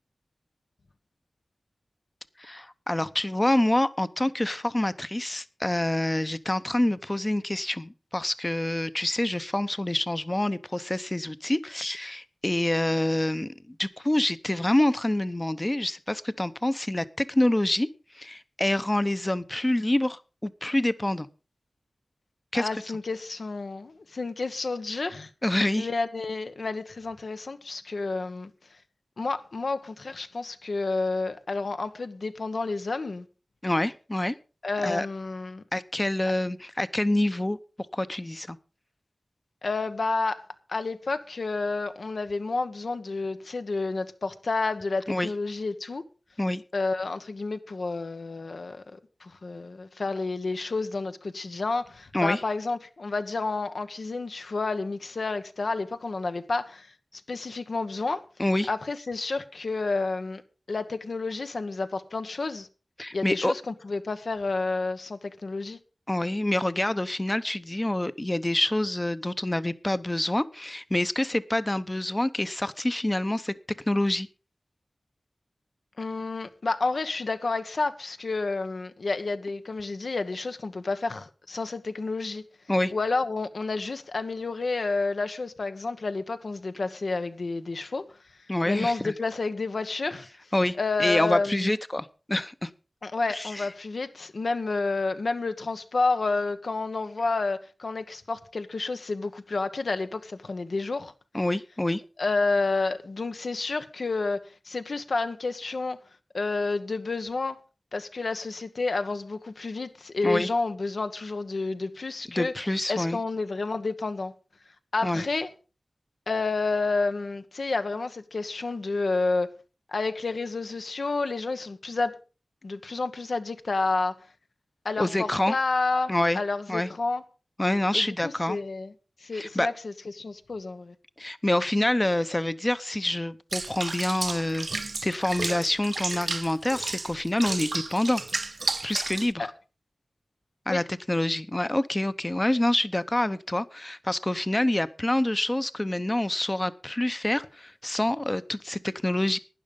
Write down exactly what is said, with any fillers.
Alors, tu vois, moi, en tant que formatrice, euh, j'étais en train de me poser une question parce que, tu sais, je forme sur les changements, les process, les outils. Et euh, du coup, j'étais vraiment en train de me demander, je ne sais pas ce que tu en penses, si la technologie, elle rend les hommes plus libres ou plus dépendants. Qu'est-ce Ah, que tu c'est une question, c'est une question dure, mais Oui. elle est, mais elle est très intéressante puisque euh, moi, moi, au contraire, je pense que euh, elle rend un peu dépendant les hommes. Ouais, ouais. Euh, Euh, à quel, euh, à quel niveau? Pourquoi tu dis ça? euh, bah, à l'époque, euh, on avait moins besoin de, tu sais, de notre portable, de la Oui, technologie et tout, oui, euh, entre guillemets, pour, euh, pour euh, faire les, les choses dans notre quotidien. Bah, par oui, exemple, on va dire en, en cuisine, tu vois, les mixeurs, et cetera. À l'époque, on n'en avait pas spécifiquement besoin. oui. Après, c'est sûr que euh, la technologie, ça nous apporte plein de choses. Il y a des Mais choses oh, qu'on ne pouvait pas faire euh, sans technologie. oui, mais regarde, au final, tu dis, euh, il y a des choses euh, dont on n'avait pas besoin, mais est-ce que c'est pas d'un besoin qu'est sortie finalement cette technologie? Hum, bah, en vrai, je suis d'accord avec ça, puisque euh, il y a, il y a des, comme j'ai dit, il y a des choses qu'on peut pas faire sans cette technologie. Ou Oui, alors, on, on a juste amélioré euh, la chose. Par exemple, à l'époque, on se déplaçait avec des, des chevaux. oui, Maintenant, on se déplace avec des voitures. oui. Et on va plus Euh, vite, quoi. ouais, on va plus vite. Même, euh, même le transport, euh, quand on envoie, euh, quand on exporte quelque chose, c'est beaucoup plus rapide. À l'époque, ça prenait des jours. Oui, oui, Euh, donc c'est sûr que c'est plus par une question euh, de besoin, parce que la société avance beaucoup plus vite et les oui. gens ont besoin toujours de, de plus De que plus, est-ce oui. qu'on est vraiment dépendant. Oui, Après, euh, tu sais, il y a vraiment cette question de, euh, avec les réseaux sociaux, les gens ils sont de plus, à- de plus en plus addicts à, à aux leur écrans. portable, Oui, à leurs oui. écrans. Oui, non, je Et suis du coup, d'accord. c'est, c'est, c'est là Bah, que cette question se pose en vrai. mais au final, euh, ça veut dire, si je comprends bien euh, tes formulations, ton argumentaire, c'est qu'au final, on est dépendant, plus que Euh, libre. À la oui. technologie. Ouais, ok, ok. Ouais, je- non, je suis d'accord avec toi. Parce qu'au final, il y a plein de choses que maintenant, on ne saura plus faire sans euh, toutes ces technologies.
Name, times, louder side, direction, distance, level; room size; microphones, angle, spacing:
voice 1, 2.4-17.9 18.1-21.3 22.5-22.7 25.4-25.9 33.6-34.4 34.8-35.1 35.7-37.6 37.9-38.6 45.1-45.3 46.4-46.6 52.1-52.4 58.4-58.7 63.0-63.5 66.1-73.5 73.9-74.3 82.7-82.9 88.5-89.1 90.5-92.7 93.3-93.7 101.3-102.0 110.2-110.5 112.3-113.2 115.0-115.2 125.0-125.6 126.1-126.4 126.7-126.9 127.6-128.6 129.3-129.7 131.2-138.2 138.8-139.5 140.7-149.4, left 1 dB, 25° left, 0.8 m, -27 dB
voice 2, 22.5-25.3 25.8-28.5 29.2-33.2 34.6-35.6 39.6-40.4 40.7-46.0 46.7-56.9 57.1-58.2 58.7-60.4 60.7-62.7 63.1-65.8 76.0-82.4 82.9-88.0 88.7-90.3 90.8-91.7 93.0-101.1 102.2-106.0 106.3-107.6 107.9-112.5 112.9-114.3 114.9-115.5 116.3-119.5 119.9-122.2 122.6-124.2 124.8-127.2 127.9-128.9 129.2-130.9 139.4-139.5 140.7-140.8, left 3 dB, 75° left, 1.2 m, -30 dB
Water / Bathtub (filling or washing), 133.5-139.3, right 3 dB, 60° right, 0.8 m, -32 dB
12.0 x 10.0 x 5.3 m
wide cardioid pair, 55°, 0 cm